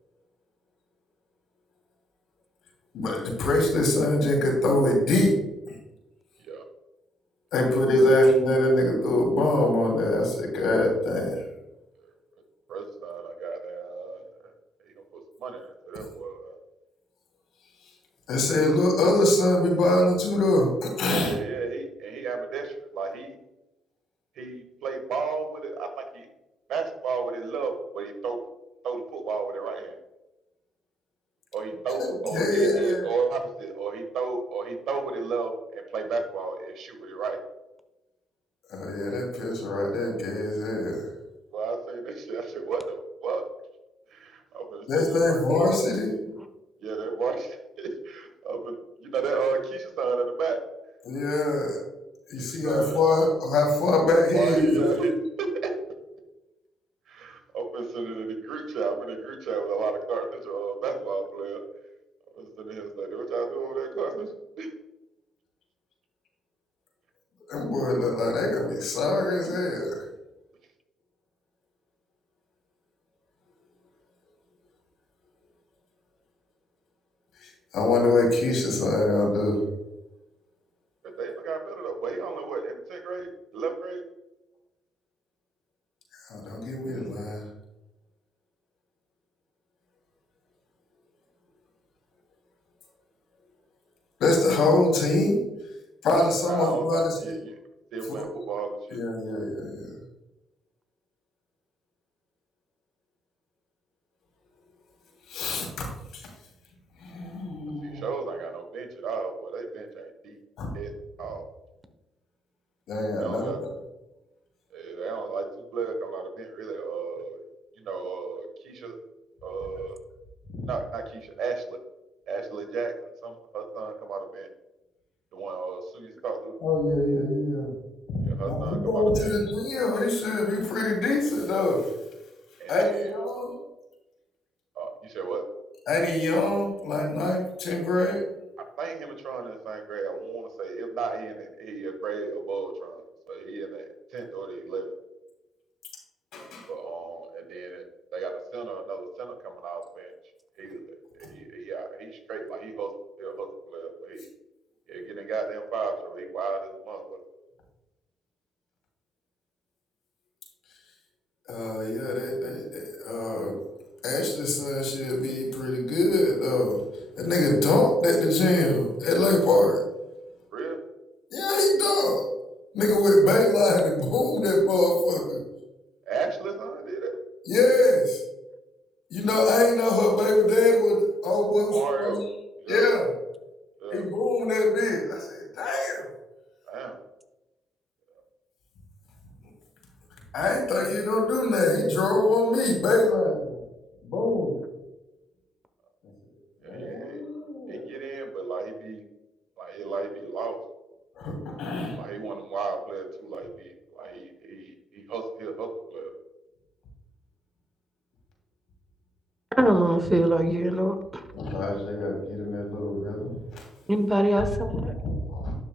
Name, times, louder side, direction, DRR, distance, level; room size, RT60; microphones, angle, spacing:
voice 1, 2.9-5.3 5.7-5.8 7.5-11.4 18.3-21.3 32.0-33.0 38.7-41.1 44.9-46.1 51.0-51.8 52.3-55.1 67.5-70.0 77.4-79.7 86.3-87.5 94.2-95.4 96.0-97.1 98.9-99.9 105.3-105.9 106.1-106.3 107.0-108.0 110.6-110.7 112.9-113.7 126.6-127.7 128.4-131.9 132.7-133.6 135.9-138.2 146.3-146.7 161.5-163.6 164.0-166.8 167.2-169.8 171.3-172.2 172.7-175.4 177.5-178.2 179.1-182.2 182.7-183.1 183.9-186.1 190.3-193.6 194.0-194.6 196.6-197.8 201.2-202.0 211.3-213.6 214.8-215.5, left 2 dB, 80° left, 0 dB, 2.9 m, -24 dB
voice 2, 12.7-14.5 14.8-16.6 21.1-23.4 24.4-26.3 26.7-28.4 28.8-30.0 31.5-37.4 41.5-43.5 44.1-45.4 46.8-48.7 49.0-50.6 52.4-53.3 54.3-55.1 55.4-55.7 57.1-61.6 62.3-64.7 81.2-84.0 96.4-97.5 97.9-99.0 107.8-110.4 110.7-110.9 111.2-111.4 113.2-113.6 114.7-117.4 117.8-119.0 119.4-120.0 120.6-121.8 122.3-122.9 123.2-124.5 125.3-126.5 128.3-129.4 132.6-133.4 134.7-135.4 138.8-144.9 146.7-147.8 148.1-150.1 150.6-152.9 153.2-154.3 154.9-157.2 170.5-170.8 176.1-177.1 181.7-182.2 182.6-182.9 183.8-184.0 186.7-187.0 196.6-197.2 197.7-199.0 199.6-200.6 202.0-206.1, right 4 dB, 80° right, 6 dB, 1.5 m, -33 dB
voice 3, 209.6-211.2 213.9-214.9, right 1 dB, 10° right, 8 dB, 1.0 m, -23 dB
11.5 x 6.6 x 2.3 m, 0.97 s
cardioid pair, 90°, 0 cm